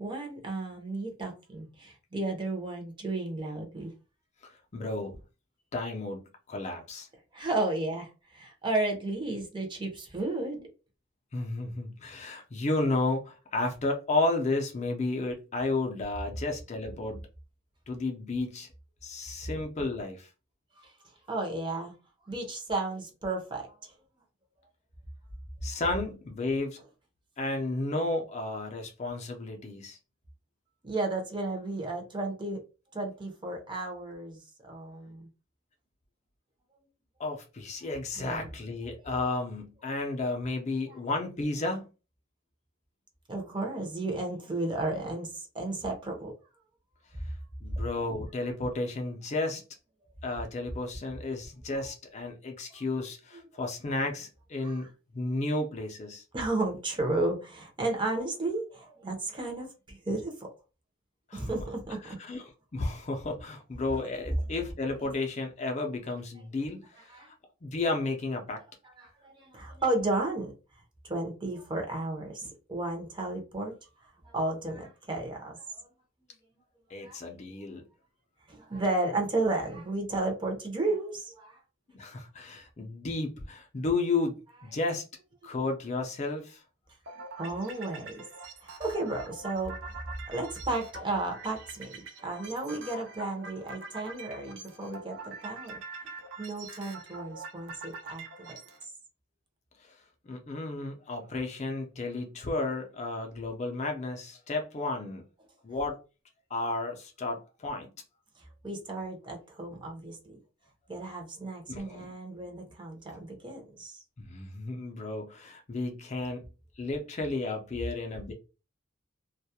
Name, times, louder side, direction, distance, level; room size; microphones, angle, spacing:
voice 1, 0.0-3.9 7.3-10.7 20.8-21.9 22.3-23.9 30.8-32.6 32.9-35.3 38.2-38.5 40.9-41.0 43.3-46.3 52.7-52.8 54.6-54.9 56.3-60.5 61.3-62.2 63.9-64.0 65.0-65.1 67.1-67.3 69.0-70.5 71.0-73.7 74.0-75.9 77.0-77.2 78.5-81.6 87.4-88.2 88.6-89.7 90.3-91.9 92.2-96.1 96.4-98.6 98.8-98.9 108.4-110.4 110.9-114.0, right 2 dB, 25° right, 0.6 m, -33 dB
voice 2, 4.7-5.2 5.7-6.2 6.5-7.1 11.3-17.2 17.9-18.7 19.0-20.3 25.6-26.8 27.4-30.0 37.2-41.9 47.6-49.6 50.2-54.9 55.1-56.2 61.3-61.5 62.0-62.4 62.7-67.2 67.6-68.6 76.9-77.8 81.9-85.0 85.4-86.6 100.3-105.3 105.6-106.0 106.5-107.9 111.7-112.1 114.2-116.4 116.8-118.3, left 2 dB, 35° left, 0.4 m, -32 dB
sound 1, 87.1-98.8, right 3 dB, 70° right, 0.6 m, -44 dB
2.2 x 2.0 x 2.7 m
head